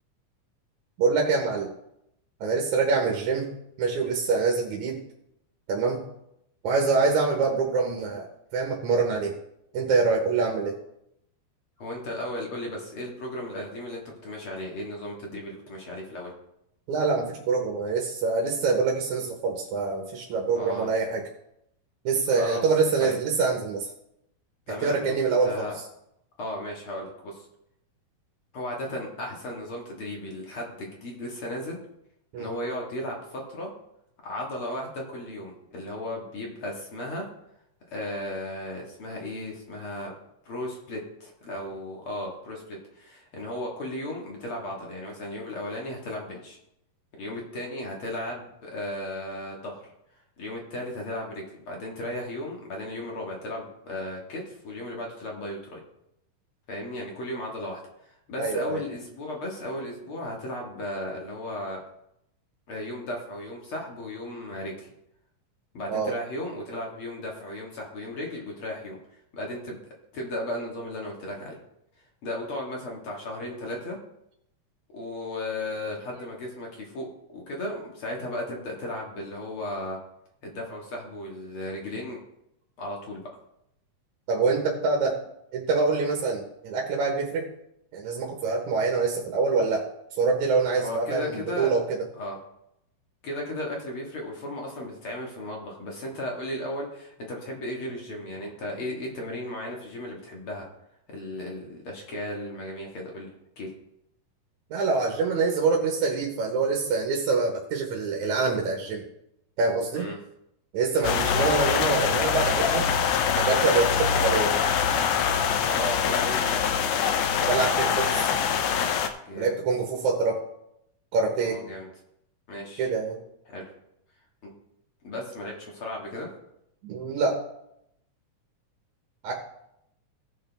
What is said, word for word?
بقول لك إيه يا معلم. انا لسه راجع من الجيم ماشي ولسه نازل جديد. تمام. وعايز عايز اعمل بقى بروجرام، آه، فاهم، اتمرن عليه. انت ايه رايك؟ قول لي اعمل ايه. هو انت الاول قول لي بس ايه البروجرام القديم اللي انت كنت ماشي عليه؟ ايه النظام التدريبي اللي كنت ماشي عليه في الاول؟ لا لا، مفيش بروجرام. انا لسه لسه بقول لك لسه نازل خالص، فمفيش لا بروجرام ولا اي اه. حاجه. لسه يعتبر خلاص، لسه نازل، طيب. لسه هنزل مثلا. اعتبر تمام، كاني من انت. الاول خالص. اه، ماشي، هقولك. بص، هو عادة احسن نظام تدريبي لحد جديد لسه نازل ان مم. هو يقعد يلعب فترة عضلة واحدة كل يوم، اللي هو بيبقى اسمها آه اسمها ايه اسمها برو سبليت، او اه برو سبليت. ان هو كل يوم بتلعب عضلة، يعني مثلا اليوم الاولاني هتلعب بنش، اليوم التاني هتلعب آه ظهر، اليوم التالت هتلعب رجل، بعدين تريح يوم، بعدين اليوم الرابع تلعب آه كتف، واليوم اللي بعده تلعب باي وتراي. فاهمني؟ يعني كل يوم عضلة واحدة. بس ايوه اول ايوه. اسبوع بس اول اسبوع هتلعب آه اللي هو آه، يوم دفع ويوم سحب ويوم رجل، بعدين اه. تريح يوم وتلعب يوم دفع ويوم سحب ويوم رجل وتريح يوم، بعدين تبدأ تبدأ بقى النظام اللي انا قلت لك عليه ده، وتقعد مثلا بتاع شهرين ثلاثة، ولحد ما جسمك يفوق وكده، ساعتها بقى تبدأ تلعب اللي هو الدفع والسحب والرجلين على طول بقى. طب وانت بتاع ده، انت بقى قول لي مثلا الاكل بقى بيفرق؟ يعني لازم اخد سعرات معينه لسه في الاول، ولا السعرات دي لو انا عايز هو ابقى كده فاهم بطوله كده. وكده؟ اه، كده كده الاكل بيفرق، والفورمه اصلا بتتعمل في المطبخ. بس انت قول لي الاول، انت بتحب ايه غير الجيم؟ يعني انت ايه ايه تمارين معينه في الجيم اللي بتحبها؟ ال... ال- الاشكال المجاميع كده، قول لي احكيلي. لا لا، على الجيم انا لسه بقولك لسه جديد، فاللي هو لسه لسه بكتشف ال- العالم بتاع الجيم. فاهم قصدي؟ امم لسه ما عنديش ولا معلومه ولا حاجه بقى قبلها. حاجات ما بقتش قويه. اه، بتلعب ايه في الجيم؟ بلعب كيك بوكس، جامد. ولعبت كونج فو فتره، اه، كاراتيه، جامد. كده ماشي. يعني. حلو. بس ما لعبتش مصارعه قبل كده؟ لا. ع-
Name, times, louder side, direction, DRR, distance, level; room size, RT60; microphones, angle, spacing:
voice 1, 1.0-1.7 2.4-3.5 3.8-5.0 5.7-6.0 6.6-8.3 8.5-9.4 9.7-10.8 16.9-21.2 22.0-23.9 24.8-25.7 32.3-32.5 58.4-58.8 65.9-66.1 84.3-85.2 85.5-87.5 87.9-91.8 104.7-109.0 109.6-110.0 110.7-112.9 113.3-114.5 117.4-118.3 119.3-120.4 121.1-121.6 122.8-123.2 126.8-127.4 129.2-129.3, right 4 dB, 70° right, 0 dB, 2.4 m, -25 dB
voice 2, 11.8-16.3 20.6-20.9 22.4-22.6 23.0-23.2 24.7-25.7 26.4-27.5 28.5-31.8 32.4-33.7 34.2-37.3 37.9-40.1 40.4-46.6 47.1-49.9 50.4-55.8 56.7-57.8 58.1-61.8 62.7-64.9 65.7-69.8 70.1-71.6 72.2-74.0 74.9-80.0 80.4-82.2 82.8-83.3 90.8-91.7 92.1-92.4 93.2-100.7 101.1-103.7 109.9-110.2 110.9-111.1 115.6-116.4 119.2-119.6 121.4-121.9 122.5-122.9 123.5-123.7 124.4-124.5 125.0-126.3, left 1 dB, 45° left, -1 dB, 2.2 m, -35 dB
sound 1, 111.0-119.1, left 7 dB, 85° left, 1.5 m, -24 dB
16.0 x 6.5 x 3.4 m, 0.80 s
omnidirectional pair, 3.8 m